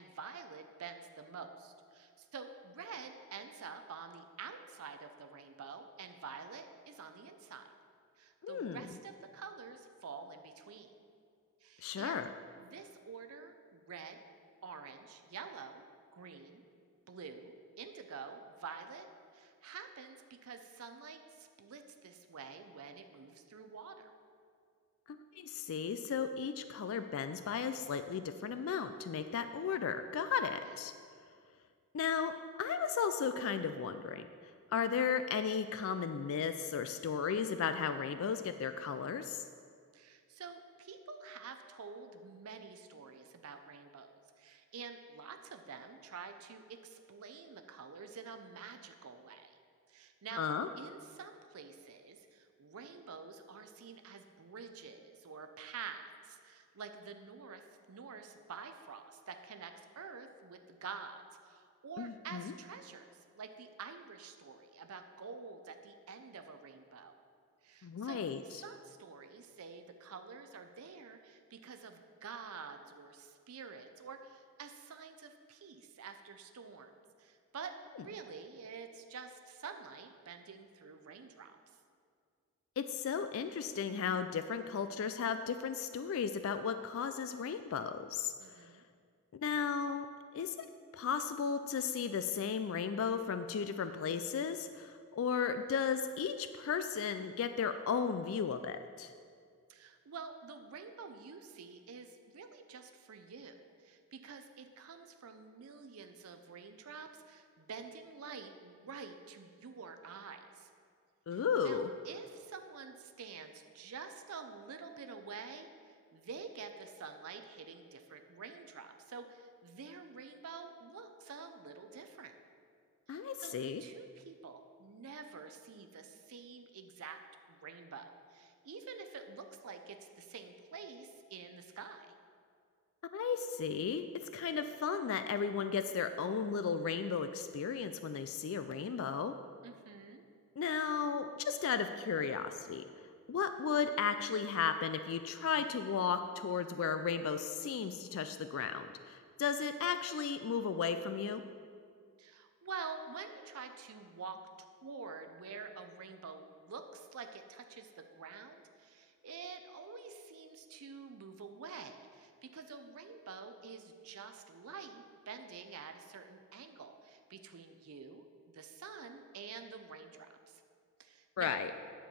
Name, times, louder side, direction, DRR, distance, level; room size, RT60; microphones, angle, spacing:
voice 1, 0.0-7.7 8.2-10.9 11.6-12.2 12.6-14.2 14.6-15.9 16.1-16.6 17.1-24.1 30.6-30.7 39.9-49.6 49.9-50.5 50.8-63.1 63.4-67.1 67.6-76.9 77.2-81.5 88.4-88.8 99.7-110.7 111.3-122.4 123.1-127.2 127.5-132.2 139.6-140.2 152.2-170.6 171.0-171.6, right 5 dB, 75° right, 7 dB, 0.6 m, -48 dB
voice 2, 8.4-8.8 11.8-12.3 25.1-30.9 31.9-32.3 32.6-34.3 34.7-39.5 50.4-50.7 62.0-62.5 67.8-68.6 82.8-88.7 89.3-90.1 90.3-90.6 90.9-99.1 111.3-111.9 123.1-123.8 133.1-134.0 134.3-139.3 140.6-142.9 143.3-151.4 171.4-171.7, left 6 dB, 65° left, 10 dB, 0.3 m, -35 dB
10.5 x 4.4 x 6.9 m, 2.1 s
head